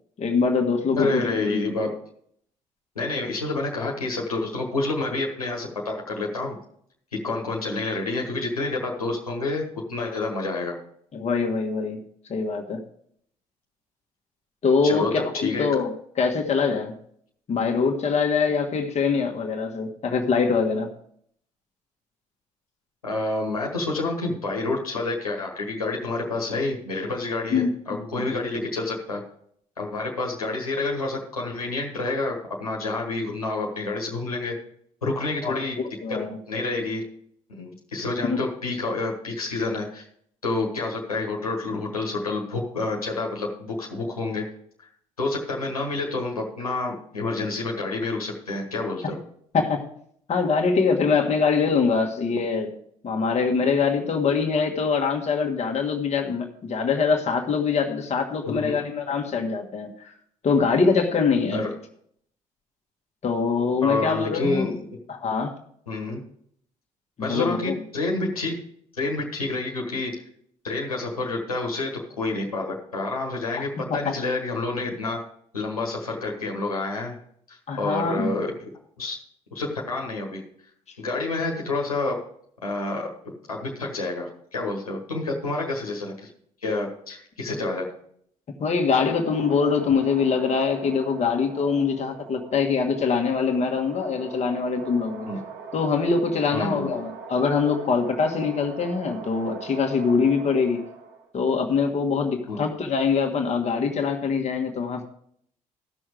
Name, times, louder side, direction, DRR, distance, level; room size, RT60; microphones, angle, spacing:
voice 1, 0.2-1.6 11.1-12.0 12.3-12.8 14.6-15.9 16.2-16.9 17.5-20.9 27.5-28.1 35.4-35.6 36.0-36.4 38.2-38.4 49.5-49.9 50.3-52.7 53.0-59.9 60.4-61.6 63.2-64.7 65.1-65.5 67.2-67.7 73.9-74.1 77.7-78.4 88.6-95.3 95.7-100.9 101.3-105.0, left 5 dB, 40° left, 2 dB, 1.6 m, -23 dB
voice 2, 0.9-1.9 2.9-6.6 7.1-10.8 14.8-15.7 23.0-29.2 29.8-34.6 35.0-35.8 36.1-36.2 36.5-37.0 37.5-40.0 40.4-44.5 45.2-49.2 58.4-58.8 61.5-61.7 63.8-64.8 65.9-66.2 67.2-68.6 69.0-70.1 70.6-75.2 75.5-77.1 77.5-78.7 79.0-79.2 79.5-80.4 81.0-82.2 82.6-83.1 83.5-86.3 86.6-87.9 95.3-95.4 96.5-96.9 102.5-102.6, left 3 dB, 85° left, -1 dB, 1.5 m, -28 dB
sound 1, 88.8-101.3, right 5 dB, 55° right, 1.3 m, -41 dB
14.5 x 6.2 x 4.9 m, 0.66 s
figure-of-eight pair, 45°, 18 cm